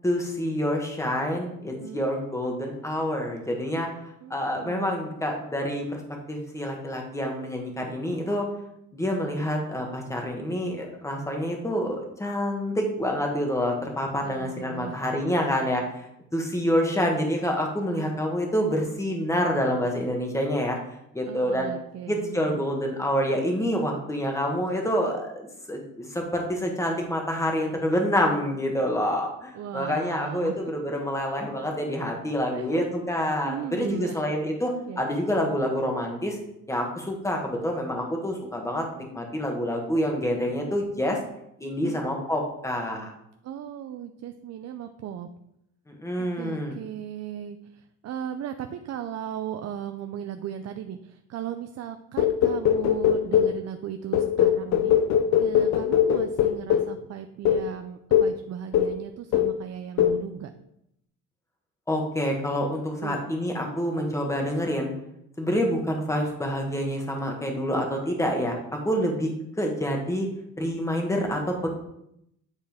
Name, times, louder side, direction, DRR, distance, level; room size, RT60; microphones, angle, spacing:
voice 1, 0.0-3.9 4.3-6.0 6.3-8.5 8.9-16.1 16.3-20.8 21.1-21.7 22.1-36.4 36.7-41.2 41.6-43.1 45.9-46.8 61.9-64.9 65.4-69.3 69.6-70.3 70.6-71.7, equal, 10° left, 1 dB, 1.5 m, -27 dB
voice 2, 4.2-4.8 14.2-15.2 17.9-18.0 21.3-22.6 29.5-30.6 32.5-32.9 33.4-34.2 34.7-35.1 41.8-42.0 43.4-45.3 46.2-55.0 55.4-60.5 63.0-63.2, right 9 dB, 50° right, 7 dB, 0.5 m, -37 dB
sound 1, 52.2-53.6 54.1-57.0 57.4-57.7 58.1-58.4 58.7-59.0 59.3-59.6 60.0-60.2, left 9 dB, 55° left, 0.6 m, -21 dB
9.7 x 4.3 x 3.5 m, 0.78 s
cardioid pair, 115°, 32 cm